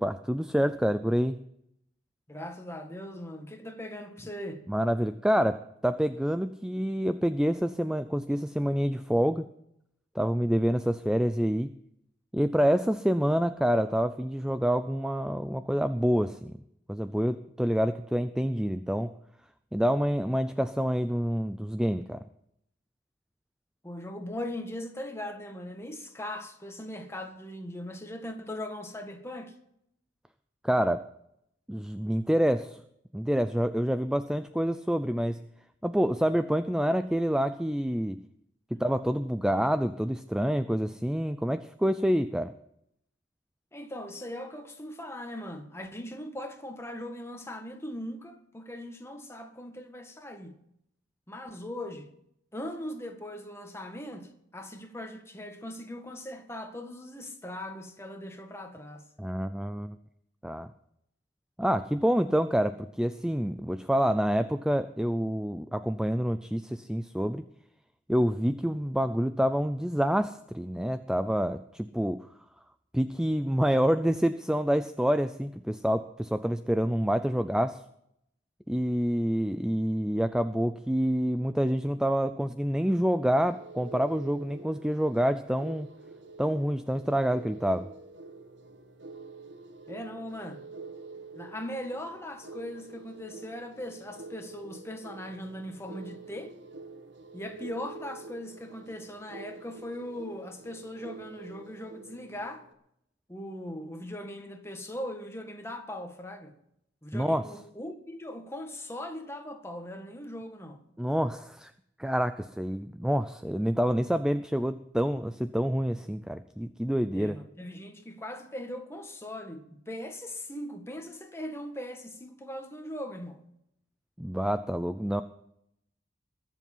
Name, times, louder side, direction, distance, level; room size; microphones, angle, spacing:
voice 1, 0.0-1.4 4.7-9.4 10.2-11.7 12.3-16.6 16.9-19.1 19.7-22.2 30.6-31.1 31.7-32.8 33.1-35.4 35.8-38.2 38.7-42.5 59.2-60.0 60.4-60.7 61.6-67.4 68.1-72.2 72.9-77.8 78.7-85.9 86.4-87.9 107.1-107.5 111.0-111.7 112.0-117.4 124.2-125.2, equal, 5° right, 0.4 m, -27 dB
voice 2, 2.3-4.6 23.8-29.5 43.7-50.6 51.3-52.1 52.5-59.1 89.9-90.6 91.4-96.5 97.3-102.6 103.3-106.5 107.0-110.8 117.1-123.4, left 1 dB, 15° left, 1.8 m, -40 dB
sound 1, 83.3-102.7, right 3 dB, 75° right, 1.7 m, -47 dB
22.0 x 7.4 x 5.6 m
head